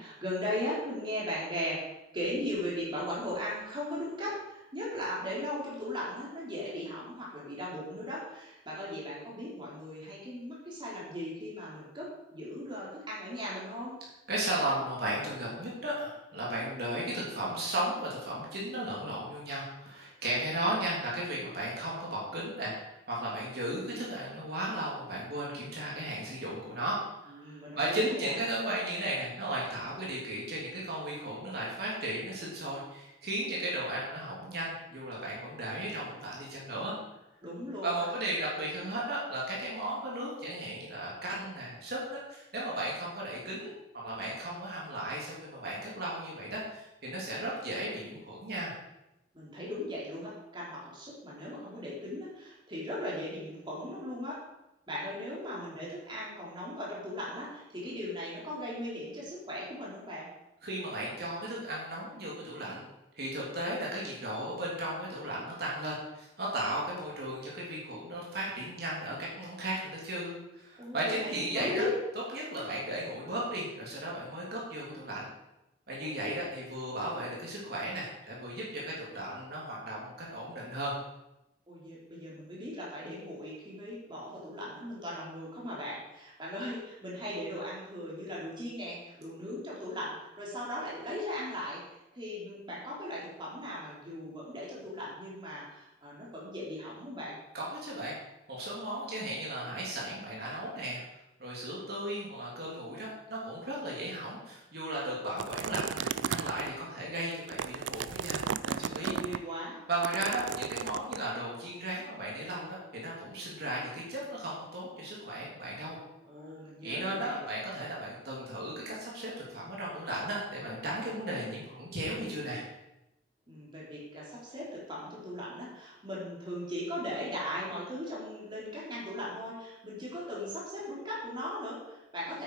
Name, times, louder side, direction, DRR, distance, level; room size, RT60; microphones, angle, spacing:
voice 1, 0.0-13.9 27.3-28.4 37.4-38.1 49.3-54.4 54.9-60.3 70.8-71.9 81.7-97.4 109.0-109.8 116.3-117.4 123.5-132.4, left 1 dB, 25° right, -5 dB, 3.4 m, -38 dB
voice 2, 14.3-22.8 23.1-36.9 37.8-48.8 60.6-62.9 63.2-71.9 72.3-75.3 75.9-80.9 97.5-98.1 98.5-101.0 101.4-109.1 109.9-116.0 116.8-122.6, right 1 dB, 60° right, -5 dB, 3.0 m, -35 dB
sound 1, 105.4-106.7 107.3-109.4 110.0-111.2, right 7 dB, 85° right, 0.4 m, -34 dB
9.1 x 9.0 x 4.8 m, 0.92 s
head